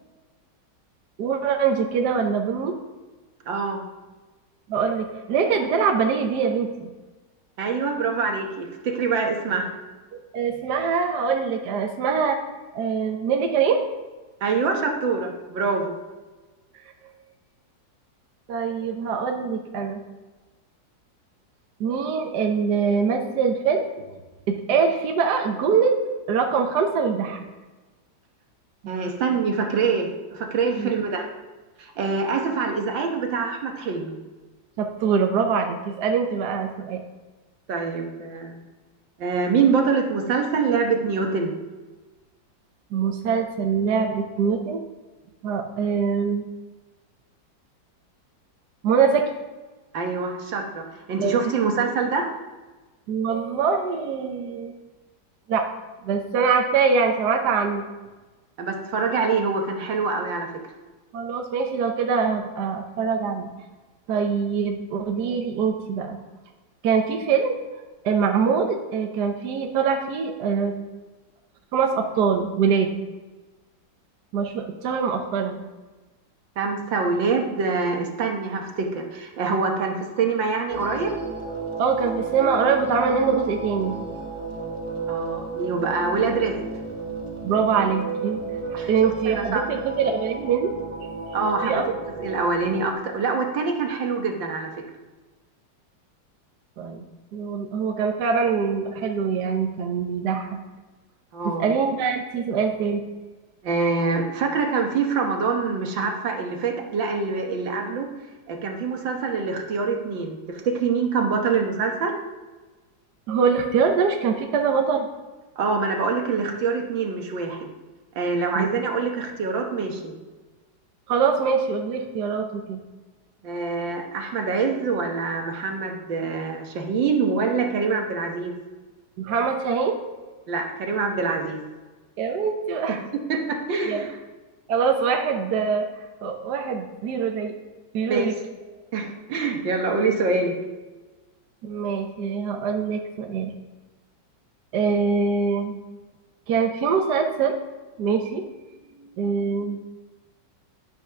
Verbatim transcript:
اورنج كده ولا بني؟ اه. بقول لك اللي هي كانت بتلعب باليه دي يا بنتي. ايوه برافو عليكي، افتكري بقى اسمها. اسمها هقول لك انا اسمها آه، نيلي كريم. ايوه شطوره، برافو. طيب هقول لك انا، مين اللي مثل فيلم اتقال فيه بقى جملة رقم خمسة بيضحك؟ آه، استني، فاكراه فاكراه الفيلم ده. آه، اسف على الازعاج بتاع احمد حلمي. شطورة، برافو عليكي. اسألي انت بقى سؤال. طيب آه، آه، مين بطلة مسلسل لعبة نيوتن؟ مسلسل لعبة نيوتن؟ آه، آم، منى زكي. ايوه شاطرة. انت شفتي المسلسل ده؟ والله لا، بس انا عارفاه يعني، سمعت عنه. بس اتفرجي عليه، هو كان حلو قوي على فكرة. خلاص ماشي، لو كده هبقى اتفرج عليه. طيب قولي لي انت بقى، كان في فيلم آه، معمول آه، كان فيه طالع فيه آه، خمس ابطال ولاد، مشهور اتشهر مؤخرا. خمسة ولاد، آه، استني هفتكر. آه، هو كان في السينما يعني قريب؟ اه كان في السينما قريب، واتعمل منه جزء تاني. اه يبقى ولاد رزق. برافو عليكي. شفتي انتي انا حبيتي شاطرة. الجزء الاولاني منه؟ اه في حبيت اصلا. الجزء الاولاني اكتر، لا والتاني كان حلو جدا على فكرة. طيب هو هو كان فعلا حلو يعني، كان بيضحك. اه. اسأليني بقى انتي سؤال تاني. آه، فاكرة كان في في رمضان، مش عارفة اللي فات لا اللي, اللي قبله، آه، كان في مسلسل الاختيار اتنين، تفتكري مين كان بطل المسلسل؟ هو الاختيار ده مش كان فيه كذا بطل؟ اه ما انا بقولك الاختيار اتنين مش واحد. آه لو عايزاني اقولك اختيارات ماشي. خلاص ماشي، قولي اختيارات وكده. آه احمد عز ولا محمد آه شاهين ولا كريم عبد العزيز؟ محمد شاهين. لا كريم عبد العزيز. يا بنتي بقى. يلا. خلاص، واحد واحد زيرو لي زيرو ماشي. ليك. يلا قولي سؤالك. ماشي هقول لك سؤال. آه كان في مسلسل، ماشي، آه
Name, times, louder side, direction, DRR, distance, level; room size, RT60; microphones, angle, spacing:
voice 1, 1.2-2.7 4.7-6.9 10.1-12.4 12.7-13.8 18.5-20.0 21.8-23.8 24.5-25.9 26.3-27.4 30.8-30.9 34.8-37.0 42.9-44.8 45.4-46.4 48.8-49.2 51.2-51.3 53.1-54.8 55.5-55.7 56.0-57.9 61.1-63.5 64.1-66.2 66.8-67.6 68.0-70.8 71.7-72.9 74.3-75.6 81.8-84.0 87.4-88.4 88.7-90.7 91.3-91.4 91.6-91.9 96.8-97.0 97.3-100.6 101.4-103.0 113.3-115.1 118.5-118.7 121.1-122.8 129.2-130.0 132.2-133.0 133.8-134.0 134.7-137.5 137.9-138.3 141.6-143.5 144.7-145.8 146.5-147.5 148.0-148.4 149.2-149.8, right 6 dB, 65° right, 4 dB, 1.4 m, -23 dB
voice 2, 3.5-3.8 7.6-9.7 14.4-16.0 28.9-31.3 31.8-34.2 37.7-38.6 39.2-41.5 49.9-52.3 58.6-60.6 76.6-81.1 85.1-86.6 88.8-89.6 91.3-91.7 92.2-94.7 101.3-101.7 103.6-108.1 108.5-112.2 115.6-117.7 118.2-120.1 123.4-128.5 130.5-131.6 133.1-134.1 138.1-138.3 138.9-140.6, right 4 dB, 80° right, 3 dB, 1.9 m, -25 dB
sound 1, 80.7-92.9, right 4 dB, 20° right, 1.1 m, -33 dB
11.0 x 6.0 x 5.8 m, 1.2 s
omnidirectional pair, 2.0 m